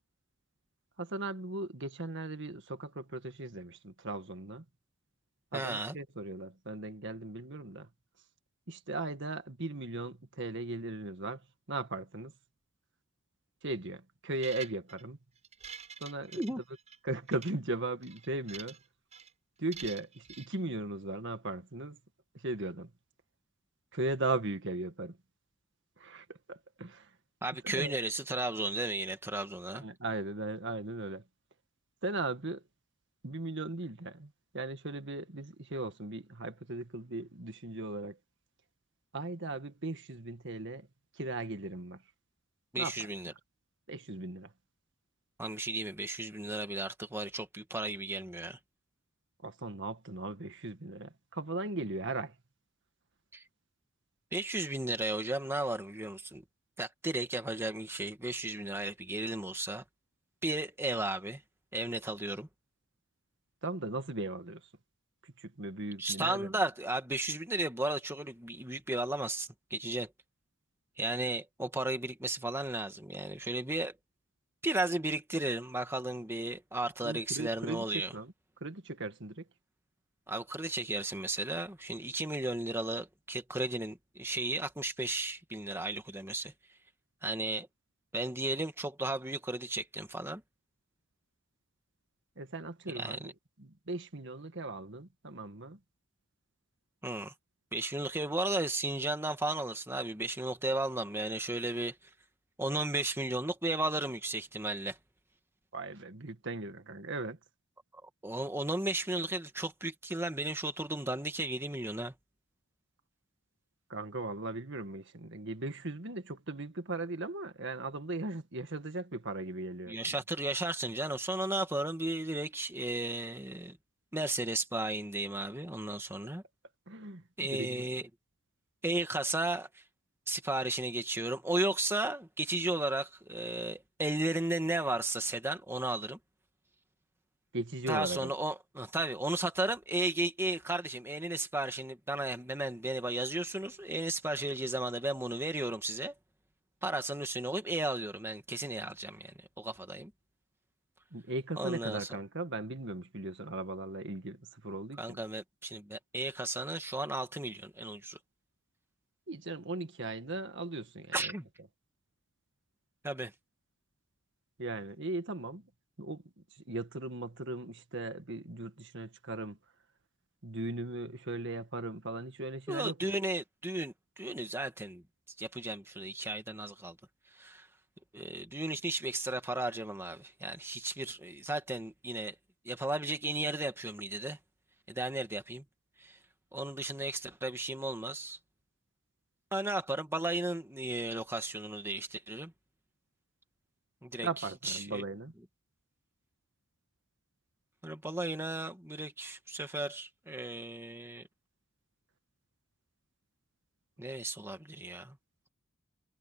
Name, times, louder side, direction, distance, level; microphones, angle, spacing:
voice 1, 1.0-4.6 5.5-7.9 8.7-11.4 11.7-12.3 13.6-15.2 16.0-16.4 17.0-18.8 19.6-22.0 22.3-22.9 23.9-25.2 26.0-27.1 27.6-27.9 29.8-31.2 32.0-32.6 33.2-38.2 39.1-40.9 41.2-42.0 42.8-42.9 43.9-44.5 49.4-52.3 63.6-64.6 65.4-66.5 77.0-78.3 78.6-79.4 92.4-93.3 93.6-95.8 105.7-107.4 113.9-120.0 126.9-127.2 127.5-127.8 137.5-138.3 151.1-154.4 154.6-155.2 159.3-161.3 164.6-165.6 166.0-166.2 166.7-169.6 170.4-173.1 194.2-195.3, right 2 dB, 60° right, 1.7 m, -38 dB
voice 2, 5.5-5.9 16.4-16.6 27.4-29.9 42.7-43.3 45.4-48.6 53.3-53.4 54.3-56.4 56.8-59.8 60.4-61.4 61.7-62.5 66.0-70.1 71.0-74.0 74.6-78.1 80.3-86.5 87.2-87.7 88.1-90.4 92.9-93.3 97.0-97.3 97.7-102.1 102.6-105.0 108.0-112.1 119.9-123.8 124.1-126.4 127.4-128.1 128.8-129.8 130.3-136.2 137.9-146.1 146.8-150.1 151.6-152.1 155.0-158.2 161.1-161.5 163.0-163.3 172.7-177.0 177.3-177.7 178.1-182.4 182.6-184.4 184.9-185.6 186.0-186.2 186.5-188.4 189.5-192.5 194.0-195.0 197.8-201.2 204.0-205.2, right 2 dB, 10° right, 1.9 m, -34 dB
sound 1, 14.3-15.0 15.4-17.0 17.3-17.5 18.0-18.8 19.1-19.3 19.7-20.5, right 7 dB, 35° right, 7.8 m, -47 dB
head